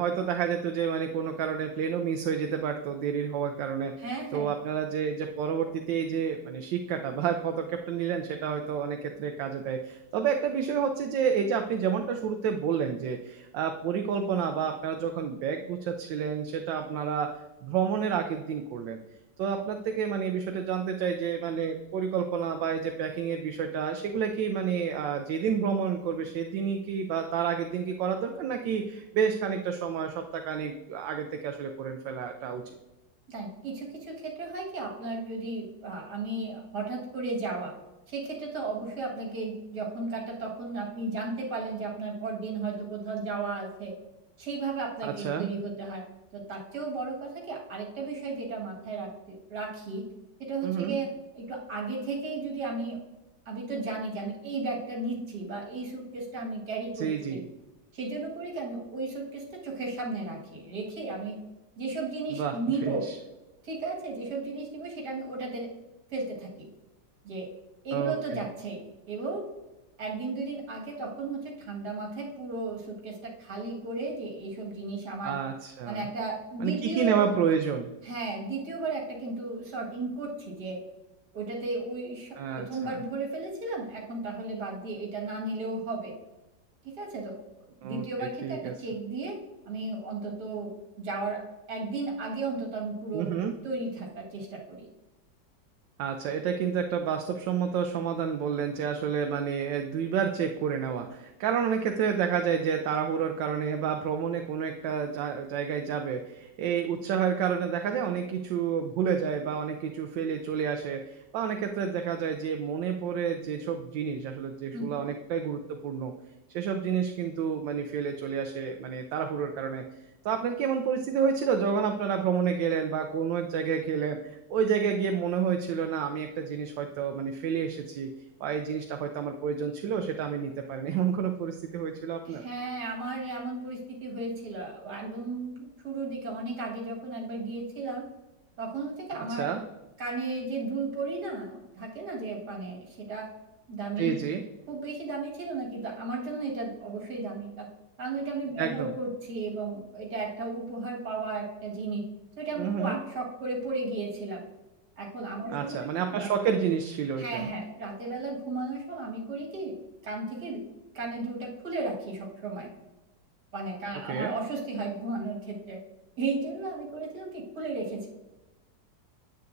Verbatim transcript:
হয়তো দেখা যেত যে মানে কোন কারণে প্লেনও মিস হয়ে যেতে পারত দেরির হওয়ার কারণে। হ্যাঁ, তো হ্যাঁ। আপনারা যে, যে পরবর্তীতে এই যে মানে শিক্ষাটা বা পদক্ষেপটা নিলেন সেটা হয়তো অনেক ক্ষেত্রে কাজে দেয়। তবে একটা বিষয় হচ্ছে যে এই যে আপনি যেমনটা শুরুতে বললেন যে আ পরিকল্পনা বা আপনারা যখন ব্যাগ গুছাচ্ছিলেন সেটা আপনারা ভ্রমণের আগের দিন করলেন। তো আপনার থেকে মানে এই বিষয়টা জানতে চাই যে মানে পরিকল্পনা বা এই যে প্যাকিং এর বিষয়টা সেগুলা কি মানে আ যেদিন ভ্রমণ করবে সেদিনই কি বা তার আগের দিন কি করা দরকার? নাকি বেশ খানিকটা সময় সপ্তাহখানেক আগে থেকে আসলে করে ফেলাটা উচিত? না, কিছু, কিছু ক্ষেত্রে হয় কি আপনার যদি আ আমি হঠাৎ করে যাওয়া, সেক্ষেত্রে তো অবশ্যই আপনাকে যখন কাটা তখন আপনি জানতে পারলেন যে আপনার পরদিন হয়তো কোথাও যাওয়া আছে। সেইভাবে আপনাকে আচ্ছা, তৈরি হতে হয়। তো তার চেয়েও বড় কথা কি আরেকটা বিষয় যেটা মাথায় রাখতে রাখি, সেটা হু, হচ্ছে হু। গিয়ে একটু আগে থেকেই যদি আমি আমি তো জানি যে আমি এই ব্যাগটা নিচ্ছি বা এই সুটকেসটা আমি ক্যারি জি, জি। করছি। সেজন্য করি কি আমি ওই সুটকেসটা চোখের সামনে রাখি। রেখে আমি যেসব জিনিস বাহ! নিবো, বেশ। ঠিক আছে? যেসব জিনিস নিবো সেটা আমি ওটাতে ফেলতে থাকি। যে এগুলো তো ওকে। যাচ্ছেই এবং এক দিন দুই দিন আগে তখন হচ্ছে ঠান্ডা মাথায় পুরো সুটকেসটা খালি করে যে এইসব জিনিস আমার আচ্ছা। মানে একটা মানে কি, কি দ্বিতীয় নেওয়া প্রয়োজন? হ্যাঁ, দ্বিতীয় বার একটা কিন্তু সর্টিং করছি যে ওইটাতে ওই স প্রথম আচ্ছা। বার ভরে ফেলেছিলাম, এখন তাহলে বাদ দিয়ে এটা না নিলেও হবে। ঠিক আছে তো? দ্বিতীয় ওকে, বার কিন্তু ঠিক একটা আছে। চেক দিয়ে আমি অন্তত যাওয়ার এক দিন আগে অন্তত আমি পুরো হু, হু। তৈরি থাকার চেষ্টা করি। আচ্ছা, এটা কিন্তু একটা বাস্তবসম্মত সমাধান বললেন যে আসলে মানে এ দুই বার চেক করে নেওয়া। কারণ অনেক ক্ষেত্রে দেখা যায় যে তাড়াহুড়োর কারণে বা ভ্রমণে কোনো একটা জা জায়গায় যাবে, এই উৎসাহের কারণে দেখা যায় অনেক কিছু ভুলে যায় বা অনেক কিছু ফেলে চলে আসে। বা অনেক ক্ষেত্রে দেখা যায় যে মনে পড়ে যেসব জিনিস আসলে হুম, যেগুলা অনেকটাই গুরুত্বপূর্ণ, সেসব জিনিস কিন্তু মানে ফেলে চলে আসে মানে তাড়াহুড়োর কারণে। তো আপনার কি এমন পরিস্থিতি হয়েছিল যখন আপনারা ভ্রমণে গেলেন বা কোনো এক জায়গায় গেলেন ওই জায়গায় গিয়ে মনে হয়েছিল না আমি একটা জিনিস হয়তো মানে ফেলে এসেছি বা এই জিনিসটা হয়তো আমার প্রয়োজন ছিল সেটা আমি নিতে পারিনি। এমন কোনো পরিস্থিতি হয়েছিল আপনার? হ্যাঁ, আমার এমন পরিস্থিতি হয়েছিল। একদম শুরুর দিকে অনেক আগে যখন একবার গিয়েছিলাম, তখন হচ্ছে কি আমার আচ্ছা। কানে যে দুল পরি না, থাকে না যে মানে সেটা দামি, জি, জি। খুব বেশি দামি ছিল না কিন্তু আমার জন্য এটা অবশ্যই দামি। কা কারণ এটা আমি ব্যবহার একদম। করছি এবং এটা একটা উপহার পাওয়া একটা জিনিস। তো এটা হু, আমি হু। খুব আ শখ করে পড়ে গিয়েছিলাম। এখন আমার হচ্ছে আচ্ছা, কি মানে আপনার শখের জিনিস ছিল এটা। হ্যাঁ, হ্যাঁ। রাতের বেলা ঘুমানোর সময় আমি করি কি, কান থেকে কানের দুলটা খুলে রাখি সবসময়। মানে কা ওকে। আমার অস্বস্তি হয় ঘুমানোর ক্ষেত্রে। এইজন্য আমি করেছিলাম কি খুলে রেখেছি।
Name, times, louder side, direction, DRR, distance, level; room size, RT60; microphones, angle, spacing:
voice 1, 0.0-4.1 4.3-17.3 17.6-19.0 19.4-32.6 45.0-45.5 50.6-51.0 57.0-57.4 62.3-63.2 67.9-68.4 75.2-76.0 76.6-77.9 82.4-83.0 87.8-88.7 93.1-93.5 96.0-116.1 116.5-119.8 120.2-128.1 128.4-132.4 139.4-139.6 144.0-144.4 148.6-148.9 152.6-153.0 155.5-157.5 164.1-164.3, right 7 dB, 80° right, 5 dB, 1.3 m, -29 dB
voice 2, 4.0-4.5 33.3-37.7 38.1-43.9 44.4-46.0 46.3-50.1 50.4-51.1 51.3-53.0 53.5-57.4 57.9-61.4 61.8-63.1 63.6-65.7 66.1-66.7 67.2-67.5 67.8-68.8 69.1-69.5 70.0-71.4 71.7-75.3 75.9-77.2 78.0-80.8 81.3-86.1 87.0-87.3 87.8-89.4 89.7-91.4 91.7-93.3 93.6-94.9 114.7-115.1 132.3-135.6 135.8-138.0 138.6-139.5 140.0-143.3 143.7-144.1 144.7-147.7 148.0-152.0 152.4-154.4 155.0-155.8 156.1-156.3 157.2-159.8 160.0-160.6 160.9-162.7 163.5-165.8 166.2-168.1, right 3 dB, 60° right, -1 dB, 2.3 m, -34 dB
9.4 x 8.2 x 2.6 m, 1.0 s
omnidirectional pair, 2.0 m